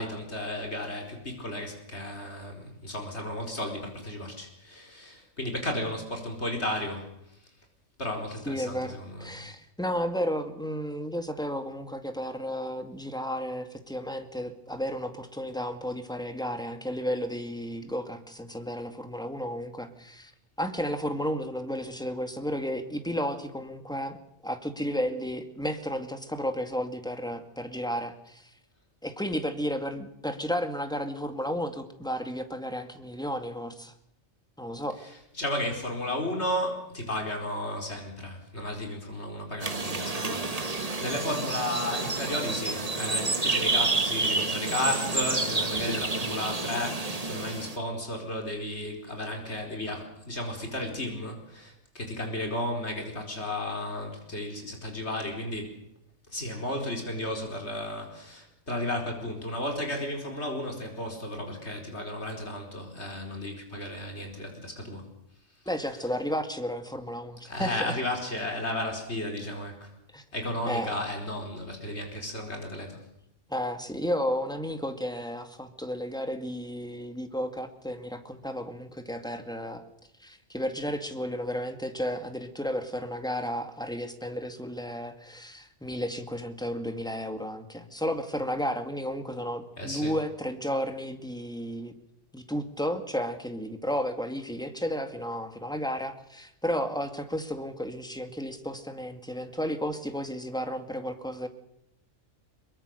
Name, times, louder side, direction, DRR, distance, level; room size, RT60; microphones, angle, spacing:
voice 1, 0.0-7.1 8.0-9.5 35.4-55.8 56.3-65.1 67.4-69.9 70.3-73.0 89.8-90.1, left 1 dB, 55° left, 2 dB, 4.8 m, -34 dB
voice 2, 8.5-8.9 9.2-20.3 20.6-28.5 29.0-33.9 34.6-35.0 65.7-68.0 70.1-70.2 70.7-70.9 73.5-79.8 80.2-91.9 92.3-101.5, equal, 5° left, 7 dB, 2.0 m, -33 dB
sound 1, 39.6-47.8, right 3 dB, 30° right, 1.7 m, -29 dB
22.5 x 22.0 x 6.7 m, 0.78 s
omnidirectional pair, 1.3 m